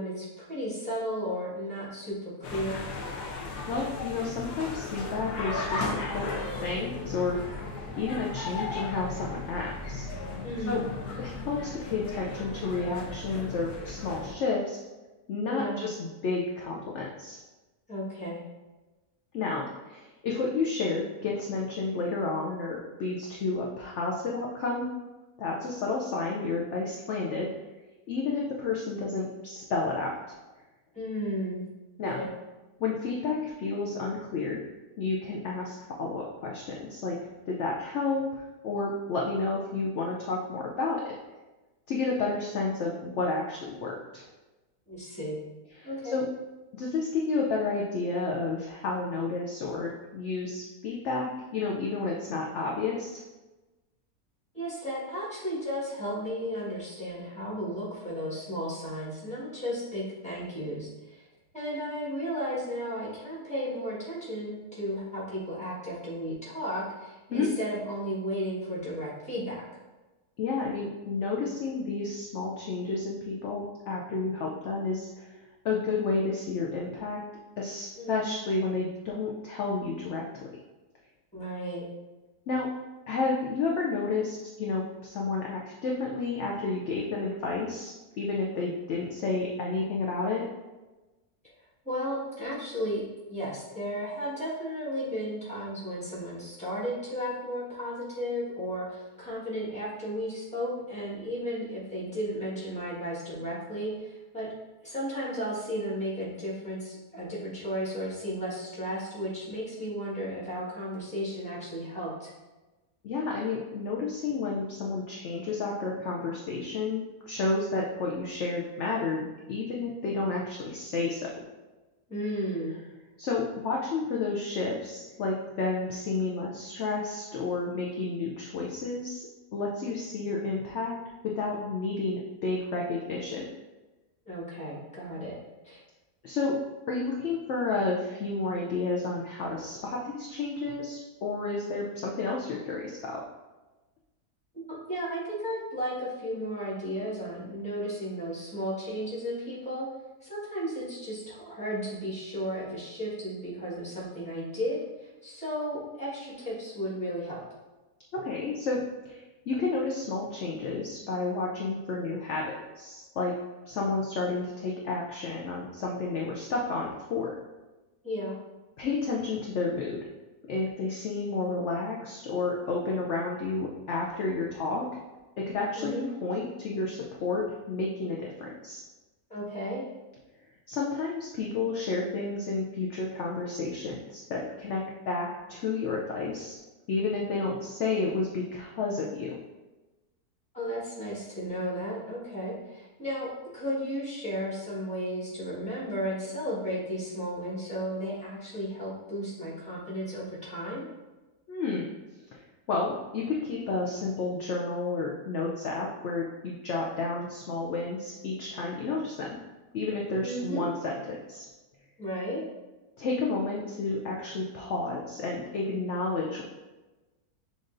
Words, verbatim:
It's pretty subtle or not super clear. Well, you know, sometimes feedback is just little things or even a change in how someone acts. So Mm, it helps to pay attention to reactions or small shifts, not yeah, just big compliments. okay. Now, if what you shared gets mentioned later on or leads to a positive outcome, that's a subtle sign your advice landed, even if the person doesn't spell it out. Mm, Now, okay. when feedback feels unclear, you can ask follow up questions like, did that help? Or let me know if you want to talk more about it to get a better sense of what actually worked. You see. Okay. So, does this give you a better idea of how to notice or use feedback, you know, even when it's not obvious? Yes, that actually does help me understand how to look for those small signs, not just big thank yous. And I realize now I can pay more attention to how people act after we talk Mhm. instead of only waiting for direct feedback. Yeah, I mean, noticing these small changes in people after you help them is a good way to see your impact, Mm, especially when they don't tell you directly. right. Now, have you ever noticed, you know, someone act differently after you gave them advice, even if they didn't say anything about it? Well, actually, yes, there have definitely been times when someone started to act more positive or confident after we spoke, and even if they didn't mention my advice directly, but sometimes I'll see them make a difference, a different choice, or seem less stressed, which makes me wonder if our conversation actually helped. Yeah, I mean, noticing when someone changes after a conversation shows that what you shared mattered, even if they don't actually say so. Mm, So, watching for those shifts, like them seeming less stressed or making new choices, lets you see your impact without needing big recognition. okay, got it. So, are you looking for a few more ideas on how to spot these changes, or is there something else you're curious about? Well, yeah, I think I'd like a few more ideas on noticing those small changes in people. Sometimes it's just hard to be sure if a shift is because of something I did, so extra tips would really help. Okay, so you can notice small changes by watching for new habits, like someone starting to take action on something they were stuck on before. Yeah. Pay attention to their mood. If they seem more relaxed or open around you after your talk, it could actually Mm-hmm. point to your support making a difference. Okay. Sometimes people share things in future conversations that connect back to your advice, even if they don't say it was because of you. Oh, that's nice to know that. Okay. Now, could you share some ways to remember and celebrate these small wins so they actually help boost my confidence over time? Hmm. Well, you could keep a simple journal or notes app where you jot down small wins each time you notice them, even if there's Mm-hmm. one sentence. Right. Take a moment to actually pause and acknowledge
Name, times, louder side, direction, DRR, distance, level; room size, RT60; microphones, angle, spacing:
voice 1, 0.0-2.8 10.4-10.9 15.5-15.8 17.9-18.4 30.9-31.6 32.1-32.3 44.9-45.4 45.8-46.1 54.5-61.3 61.5-69.6 78.0-78.3 81.3-81.8 91.8-93.0 93.3-104.5 104.8-112.3 122.1-122.7 134.3-135.4 135.6-135.8 144.5-149.9 150.2-157.4 168.0-168.4 175.8-176.1 179.3-179.8 190.5-200.8 210.2-210.6 212.0-212.4, equal, 5° left, -8 dB, 1.2 m, -34 dB
sound 1, 2.4-14.3, left 3 dB, 80° left, 1.2 m, -36 dB
voice 2, 3.7-6.3 6.6-7.6 8.0-10.1 10.7-10.8 11.2-14.8 15.3-17.4 19.3-24.9 25.4-27.5 28.1-30.1 32.0-32.3 32.8-34.6 35.0-37.2 37.5-41.1 41.9-44.2 45.8-46.3 46.8-53.2 67.3-67.5 70.4-77.2 77.6-80.5 82.5-82.7 83.1-90.5 113.0-121.3 123.2-129.2 129.5-131.0 131.2-133.5 136.2-136.6 136.9-143.2 158.1-162.4 162.8-163.3 163.7-167.3 168.8-170.0 170.5-174.9 175.4-175.9 176.2-178.8 180.7-186.6 186.9-189.4 201.5-201.9 202.3-202.4 202.7-209.4 209.7-211.4 213.0-216.4, left 3 dB, 65° left, -2 dB, 0.7 m, -31 dB
6.9 x 2.6 x 2.5 m, 1.1 s
omnidirectional pair, 1.7 m